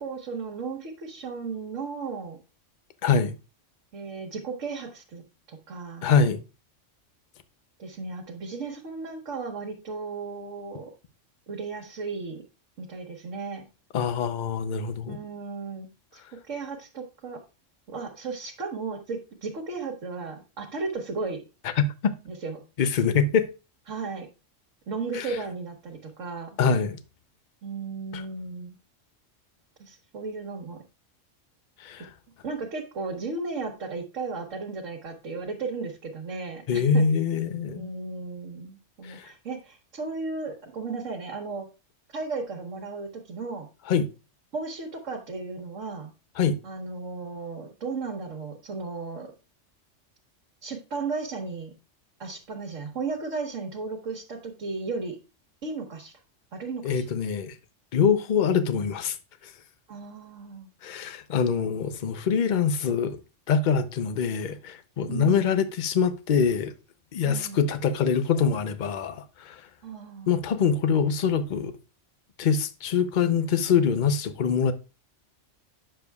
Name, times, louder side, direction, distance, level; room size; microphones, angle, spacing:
voice 1, 0.0-2.4 3.9-6.1 7.8-10.9 11.5-12.4 12.8-13.7 15.1-15.9 16.5-17.4 17.9-21.4 22.3-22.6 23.9-24.3 24.9-26.5 27.6-28.8 29.8-30.8 32.4-37.0 37.8-41.7 42.1-43.7 44.5-46.1 46.6-49.3 50.6-51.7 52.2-55.2 55.6-56.1 56.5-57.0 59.9-60.7 65.1-65.5 67.2-67.7 69.8-70.4, right 4 dB, 85° right, 1.6 m, -35 dB
voice 2, 3.0-3.3 6.0-6.4 13.9-15.2 21.8-22.2 22.8-23.5 25.1-25.4 26.6-27.0 28.1-28.2 31.8-32.1 36.7-37.9 39.0-39.3 43.9-44.1 46.4-46.6 56.8-57.6 57.9-59.2 59.4-59.5 60.8-63.2 63.5-66.7 67.1-69.6 70.3-71.8 72.4-74.7, left 6 dB, 50° left, 0.7 m, -24 dB
9.9 x 6.8 x 2.3 m
omnidirectional pair, 1.3 m